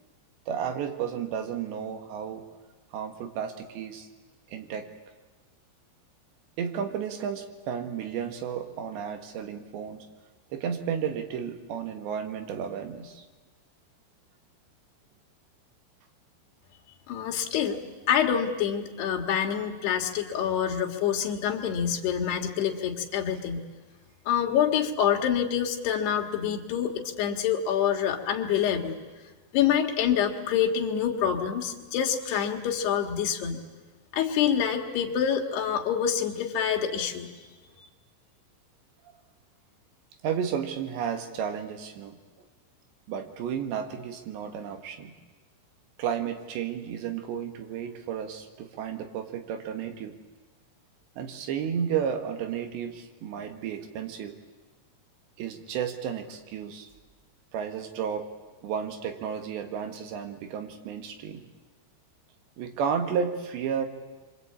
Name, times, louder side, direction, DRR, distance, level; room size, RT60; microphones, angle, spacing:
voice 1, 0.5-2.4 2.9-4.1 4.5-4.9 6.6-10.0 10.5-13.3 40.2-42.2 43.1-45.1 46.0-50.2 51.2-54.4 55.4-56.9 57.5-58.3 58.6-61.5 62.6-63.9, right 8 dB, 75° right, 7 dB, 3.9 m, -32 dB
voice 2, 17.1-17.8 18.1-23.7 24.3-29.0 29.5-33.6 34.1-37.3 37.8-37.9, left 8 dB, 70° left, 1 dB, 3.6 m, -26 dB
26.5 x 24.5 x 8.7 m, 1.3 s
omnidirectional pair, 5.2 m